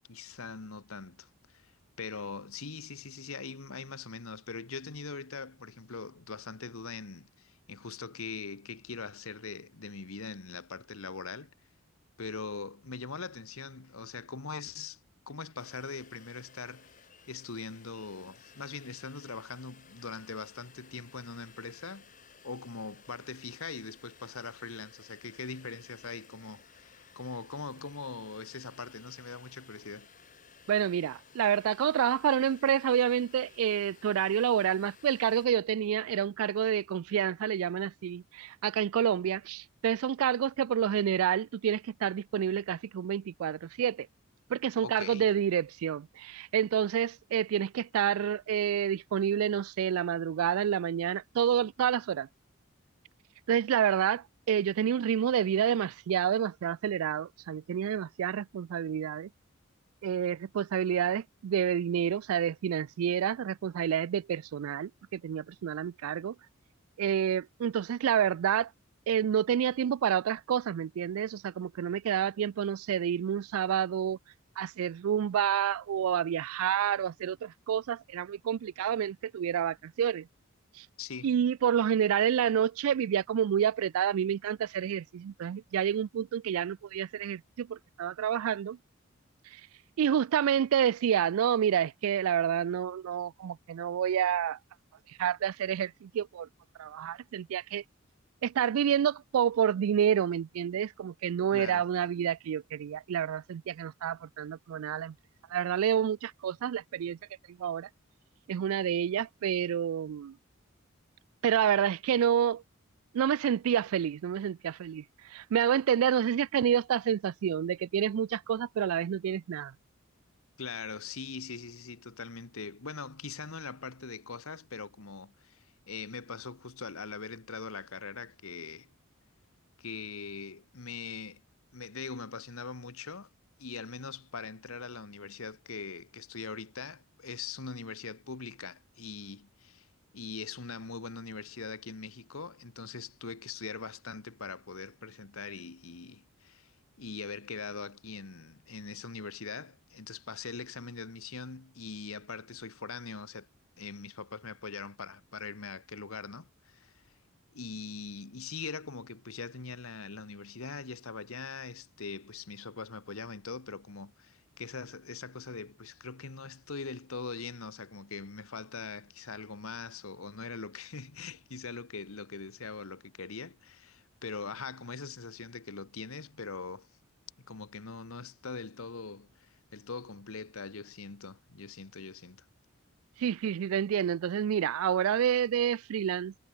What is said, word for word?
Quizá no tanto. Pero sí, sí, sí, sí, sí, hay, hay más o menos. Pero yo he tenido ahorita, por ejemplo, bastante duda en, en justo qué, qué quiero hacer de, de mi vida en la parte laboral. Pero me llamó la atención, o sea, cómo es, cómo es pasar de primero estar estudiando, más bien estando trabajando durante bastante tiempo en una empresa o como parte fija y después pasar a freelance. O sea, qué, qué diferencias hay, cómo, cómo, cómo, cómo es esa parte, no se me da mucha curiosidad. Bueno, mira, la verdad, cuando trabajas para una empresa, obviamente eh, tu horario laboral, más que el cargo que yo tenía, era un cargo de confianza, le llaman así acá en Colombia. Entonces son cargos que por lo general tú tienes que estar disponible casi que un veinticuatro siete, porque son Ok, cargos de dirección. Entonces eh, tienes que estar eh, disponible, no sé, en la madrugada, en la mañana, todo, todas las horas. Entonces, la verdad, eh, yo tenía un ritmo de vida demasiado, demasiado acelerado. O sea, yo tenía demasiadas responsabilidades, eh, responsabilidades de dinero, o sea, de financieras, responsabilidades de personal, porque tenía personal a mi cargo. Eh, entonces, la verdad, eh, no tenía tiempo para otras cosas, ¿me entiendes? O sea, como que no me quedaba tiempo, no sé, de irme un sábado a hacer rumba o a viajar o a hacer otras cosas. Era muy complicado a menos que tuviera vacaciones. sí, Y por lo general en la noche vivía como muy apretada. A mí me encanta hacer ejercicio, entonces ya llegó un punto en que ya no podía hacer ejercicio porque estaba trabajando. Y justamente decía, no, mira, es que la verdad no, no, como que no voy a, a dejar de hacer ejercicio por, por trabajar. Sentía que estar viviendo como por dinero, ¿me entiendes? Como que no era claro. una vida que yo quería. Y la verdad sentía que no estaba aportando como nada a la empresa. La verdad le debo muchas cosas, la experiencia que tengo ahora es una de ellas, pero pero la verdad es que no, no me sentía feliz, no me sentía feliz. Me hago entender, no sé si has tenido esta sensación de que tienes muchas cosas, pero a la vez no tienes nada. Claro, sí, sí, sí, sí, sí, totalmente. Bueno, quizá no en la parte de cosas, pero como eh, me pasó justo al, al haber entrado a la carrera que, que me, me, te digo, me apasionaba mucho y al menos para entrar a la universidad que, que estoy ahorita, es una universidad pública y, y es una muy buena universidad aquí en México, entonces tuve que estudiar bastante para poder presentar y, y y haber quedado aquí en, en esa universidad. Entonces pasé el examen de admisión y aparte soy foráneo, o sea, eh, mis papás me apoyaron para, para irme a aquel lugar, ¿no? Y, y sí, era como que pues ya tenía la, la universidad, ya estaba allá, este, pues mis papás me apoyaban y todo, pero como que esa, esa cosa de pues creo que no estoy del todo lleno, o sea, como que me falta quizá algo más o, o no era lo que quizá lo que, lo que deseaba o lo que quería. Pero, ajá, como esa sensación de que lo tienes, pero como que no, no está del todo, del todo completa, yo siento, yo siento, yo siento. Sí, sí, sí, te entiendo. Entonces, mira, ahora de, de freelance.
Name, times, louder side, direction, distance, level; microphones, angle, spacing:
voice 1, 0.1-1.7 2.0-11.5 12.2-15.0 15.3-22.1 22.4-30.1 44.8-45.3 81.0-81.4 101.5-101.9 120.6-128.9 129.8-131.4 131.7-133.3 133.6-139.9 140.1-146.7 147.0-153.5 153.8-157.0 157.5-176.9 177.4-182.4, left 5 dB, 85° left, 1.2 m, -42 dB
sound 1, 15.6-35.5, left 6 dB, 40° left, 5.2 m, -58 dB
voice 2, 30.7-44.1 44.5-52.3 53.5-59.3 60.0-66.3 67.0-68.7 69.1-74.2 74.6-80.3 80.8-80.9 81.2-88.8 90.0-94.6 95.2-96.5 96.8-97.8 98.4-105.1 105.5-107.2 107.6-107.9 108.5-110.3 111.4-112.6 113.1-115.0 115.3-119.7 183.2-186.3, right 9 dB, 85° right, 0.3 m, -28 dB
head